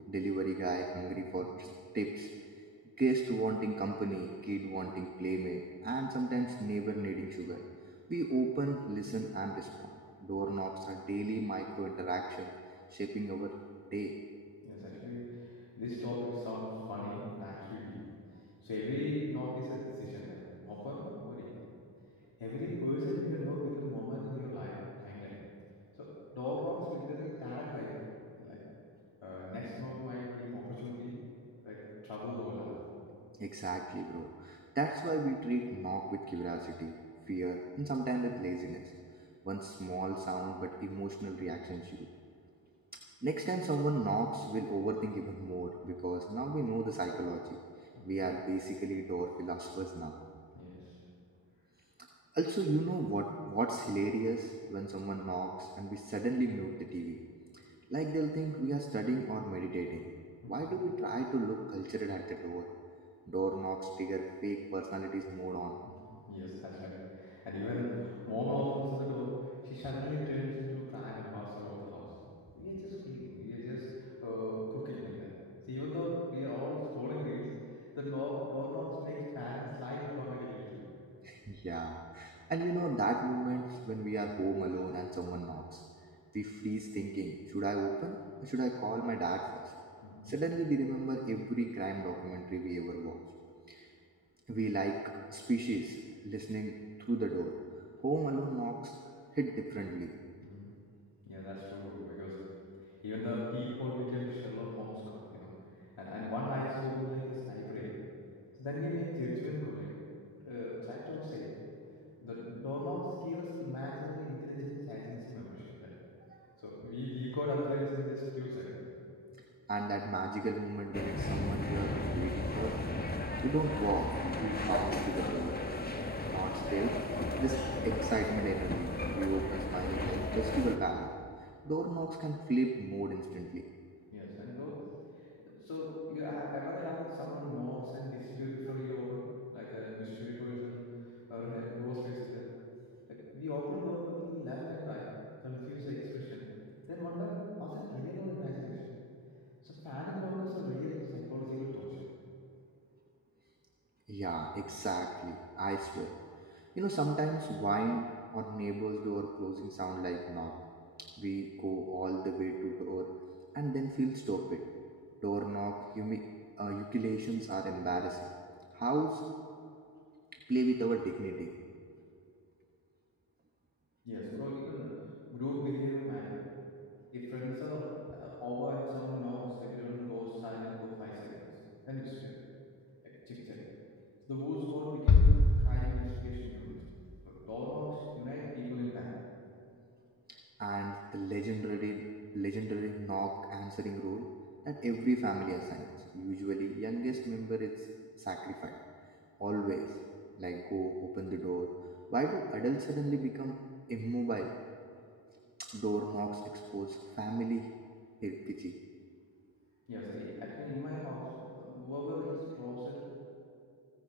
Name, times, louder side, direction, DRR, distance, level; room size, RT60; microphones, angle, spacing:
voice 1, 0.1-2.3 3.0-10.0 10.2-13.5 13.9-14.1 33.4-36.9 37.2-42.1 42.9-47.4 47.8-50.1 52.3-57.2 57.5-60.1 60.5-62.7 63.3-65.8 81.2-85.8 86.3-88.2 88.4-89.7 90.2-93.2 93.7-93.9 94.5-99.0 99.3-100.1 116.3-116.4 119.7-122.7 123.4-125.6 126.2-127.6 127.8-131.1 131.4-133.6 154.1-160.5 161.0-163.1 163.5-164.6 165.2-166.2 166.6-168.2 168.7-169.2 170.5-171.5 190.3-192.0 192.3-194.3 194.6-197.9 198.2-198.8 199.4-200.0 200.4-201.7 202.1-203.6 203.9-204.5 205.6-207.7 208.2-208.7, right 2 dB, 20° right, 3 dB, 1.2 m, -35 dB
voice 2, 14.6-18.0 18.6-21.6 22.4-25.4 26.0-28.1 28.4-28.6 29.2-31.2 31.6-32.8 48.0-48.2 50.5-51.0 60.4-60.7 65.8-65.9 66.3-75.3 75.7-80.9 90.0-90.3 100.4-100.7 101.3-102.4 102.8-105.6 106.0-108.0 108.6-109.9 110.4-111.5 112.2-115.9 116.6-118.8 134.1-140.9 141.3-142.5 143.1-145.1 145.4-146.5 146.9-148.8 149.6-152.1 174.0-176.4 177.1-181.5 181.9-182.4 183.0-183.7 184.3-185.3 185.6-186.8 187.2-189.1 209.9-213.1, left 1 dB, 70° left, -7 dB, 3.0 m, -39 dB
sound 1, 120.9-130.8, left 2 dB, 20° left, 1.4 m, -35 dB
sound 2, 185.1-186.6, left 3 dB, 90° left, 1.5 m, -25 dB
23.5 x 9.3 x 5.1 m, 2.5 s
cardioid pair, 40°, 48 cm